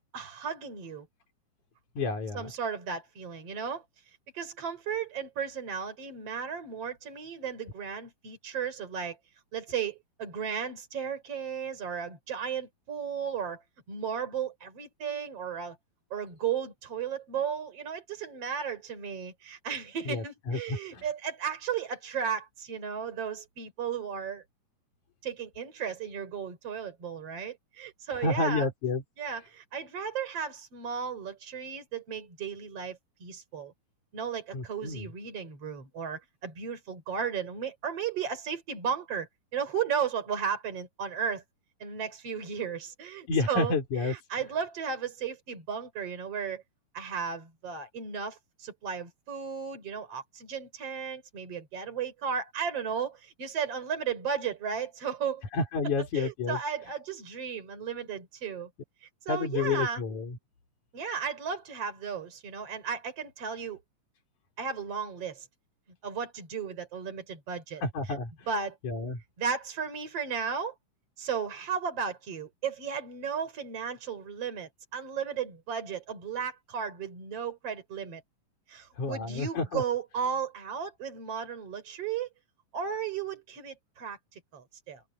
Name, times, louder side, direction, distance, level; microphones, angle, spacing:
voice 1, 0.1-1.1 2.3-3.8 4.3-9.2 9.5-13.6 13.9-15.8 16.1-24.4 25.2-28.7 29.2-33.7 34.1-41.4 41.8-43.7 44.0-46.6 46.9-55.4 56.1-58.7 59.3-60.0 60.9-63.8 64.6-65.5 66.0-67.8 68.5-68.8 69.4-70.8 71.2-78.2 78.7-82.3 82.7-85.0, right 7 dB, 45° right, 5.3 m, -35 dB
voice 2, 2.0-2.5 20.1-21.0 28.1-29.0 34.5-35.0 43.3-44.1 55.5-56.6 59.3-60.4 67.8-68.5 68.8-69.2 79.0-79.8, left 3 dB, 65° left, 5.5 m, -30 dB
omnidirectional pair, 3.8 m